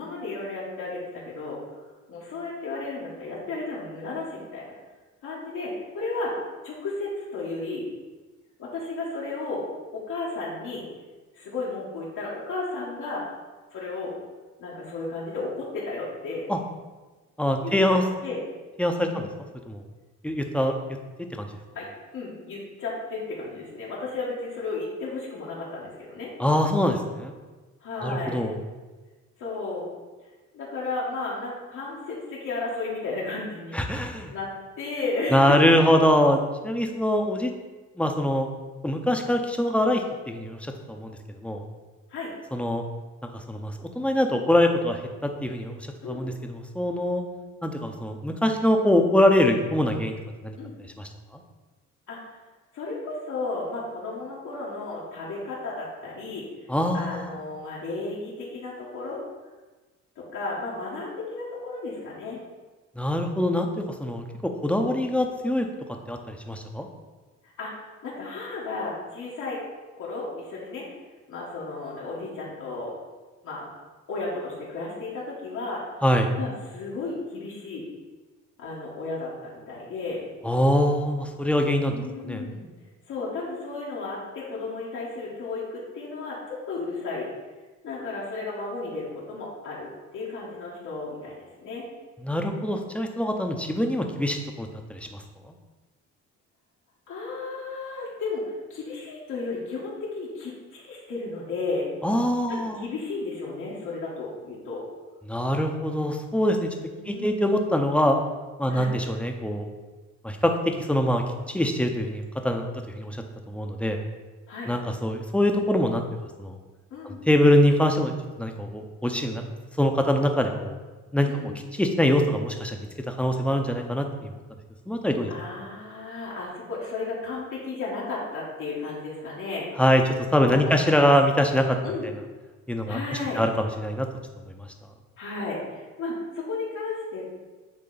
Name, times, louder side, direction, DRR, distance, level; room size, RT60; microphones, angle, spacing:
voice 1, 0.0-1.6 2.1-4.7 5.2-6.3 6.6-7.9 8.6-9.6 9.9-10.9 11.3-13.2 13.7-14.1 14.6-16.5 17.6-18.4 19.1-19.3 21.7-21.9 22.1-26.3 27.8-28.4 29.4-29.9 30.5-33.8 34.3-34.5 34.8-35.7 42.1-42.3 46.0-46.2 50.6-50.7 52.1-52.2 52.7-56.5 56.9-59.2 60.2-62.4 64.8-65.0 67.6-67.8 68.0-69.6 70.0-70.8 71.3-72.9 73.4-73.6 74.1-75.8 76.3-77.8 78.6-80.2 81.9-82.7 83.1-87.3 87.8-91.8 97.1-101.9 102.5-104.8 106.9-107.4 108.7-108.9 114.5-114.7 116.9-117.2 121.3-121.5 125.3-129.8 130.4-130.9 131.8-132.1 132.9-133.4 135.2-137.2, left 3 dB, 80° left, -6 dB, 1.7 m, -33 dB
voice 2, 17.4-18.0 18.8-19.3 19.7-19.8 20.2-20.8 21.4-21.5 26.4-27.3 28.0-28.6 33.7-34.3 35.3-37.5 38.0-38.5 38.8-40.6 40.9-41.6 42.5-42.8 43.3-45.8 46.1-47.2 47.6-50.1 50.4-50.6 51.0-51.4 56.7-57.4 63.0-65.7 66.1-66.9 76.0-76.3 80.4-81.9 82.2-82.5 92.2-95.2 102.0-102.8 105.3-106.7 107.1-108.2 108.6-109.7 110.2-113.2 113.5-114.0 114.7-116.0 116.4-116.6 117.0-118.1 118.4-119.4 119.8-120.8 121.1-121.3 121.7-124.4 124.9-125.3 129.8-130.0 130.3-131.8 132.7-133.0 133.3-134.1, left 1 dB, 5° left, 3 dB, 0.7 m, -24 dB
8.5 x 3.2 x 4.0 m, 1.3 s
cardioid pair, 90°, 30 cm